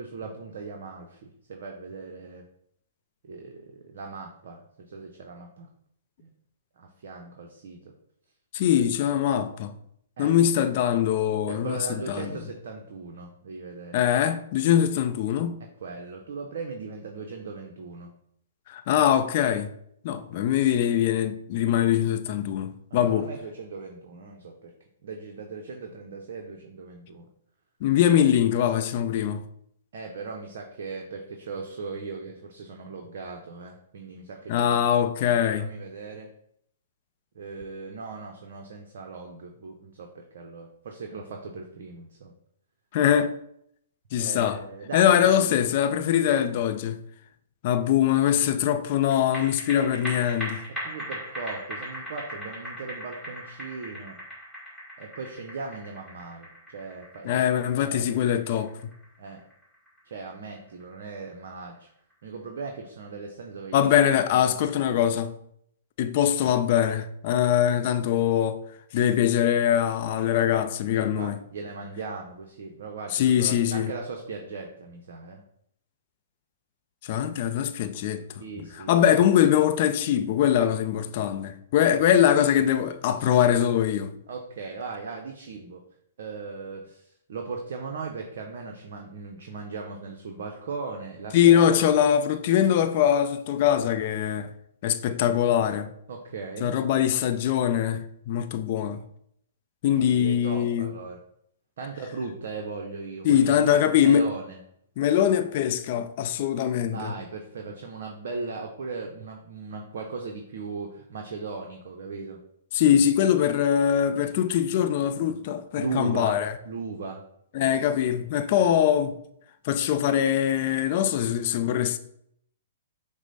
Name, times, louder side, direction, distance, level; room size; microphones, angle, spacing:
voice 1, 0.0-2.5 3.2-5.7 6.2-6.3 6.8-7.9 10.2-10.4 11.5-14.0 15.8-18.1 22.9-24.7 25.0-27.3 29.9-34.9 35.2-36.3 37.3-42.3 44.2-45.6 50.7-54.2 55.0-57.5 57.8-58.1 59.2-59.4 60.0-61.9 62.2-63.9 64.4-64.5 70.9-75.4 78.4-79.0 84.3-85.8 86.2-91.9 96.1-96.8 99.9-101.2 101.8-104.6 106.8-112.4 115.3-115.4 115.8-117.2 118.6-118.7, right 4 dB, 60° right, 0.6 m, -38 dB
voice 2, 8.5-9.8 10.2-11.8 12.1-12.3 13.9-15.6 18.7-19.7 20.0-23.3 27.8-29.4 34.5-35.7 42.9-43.3 44.1-44.6 44.9-47.0 47.6-50.6 57.2-58.7 63.7-65.3 66.0-68.6 68.9-71.4 73.1-73.9 77.0-78.2 78.6-84.1 91.3-94.5 94.8-95.9 96.6-99.0 99.8-100.9 103.2-104.3 105.0-107.1 112.7-116.5 117.5-119.2 119.7-122.0, left 10 dB, 50° left, 0.4 m, -22 dB
canica stereo, 49.1-61.8 62.1-62.2, equal, 5° right, 1.5 m, -39 dB
6.0 x 2.0 x 3.9 m
figure-of-eight pair, 120°, 0 cm